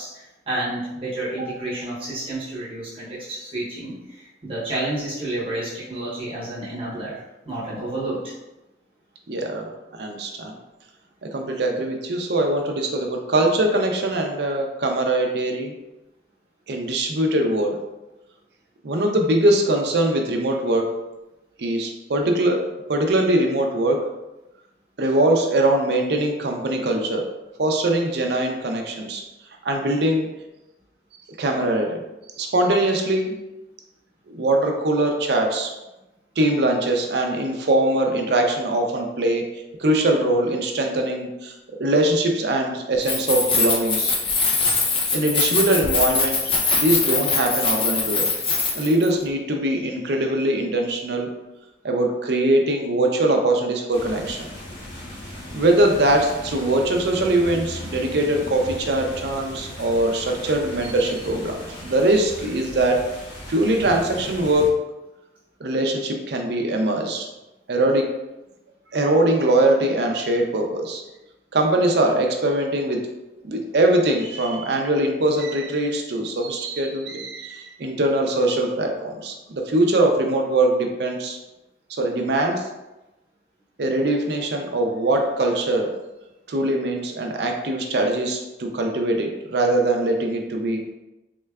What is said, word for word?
and better integration of systems to reduce context switching. The challenge is to leverage technology as an enabler, not an overload. Yeah, I understand. I completely agree with you. So I want to discuss about culture connection and uh, camaraderie in distributed world. One of the biggest concern with remote work is particular, particularly remote work revolves around maintaining company culture, fostering genuine connections, and building camaraderie. Spontaneously, water cooler chats, team lunches, and informal interaction often play a crucial role in strengthening relationships and a sense of belongings. In a distributed environment, these don't happen organically. Leaders need to be incredibly intentional about creating virtual opportunities for connection. Whether that's through virtual social events, dedicated coffee chat chats, or structured mentorship programs. The risk is that purely transaction work relationship can be emerged, eroding, eroding loyalty and shared purpose. Companies are experimenting with, with everything from annual in-person retreats to sophisticated internal social platforms. The future of remote work depends, sorry, demands a redefinition of what culture truly means and active strategies to cultivate it rather than letting it to be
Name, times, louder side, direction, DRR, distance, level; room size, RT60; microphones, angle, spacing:
voice 1, 0.0-8.3 29.7-29.9, right 1 dB, 30° right, -8 dB, 0.8 m, -30 dB
voice 2, 9.3-9.7 10.0-10.6 11.2-15.7 16.7-17.8 18.8-21.0 21.6-24.1 25.0-27.3 27.6-29.2 29.6-30.3 31.4-32.0 32.4-33.4 34.3-35.7 36.4-39.5 39.8-44.1 45.1-46.4 46.7-48.3 48.7-51.3 51.8-54.5 55.5-63.0 63.5-64.7 65.6-67.3 67.7-68.1 68.9-71.0 71.5-73.1 73.4-81.4 82.0-82.7 83.8-85.9 86.5-90.8, right 1 dB, 65° right, 3 dB, 0.5 m, -22 dB
Keys jangling, 42.9-49.1, left 4 dB, 30° left, 0.4 m, -22 dB
sound 1, 53.9-64.7, left 1 dB, 80° left, 1.5 m, -37 dB
3.7 x 3.2 x 2.3 m, 0.99 s
head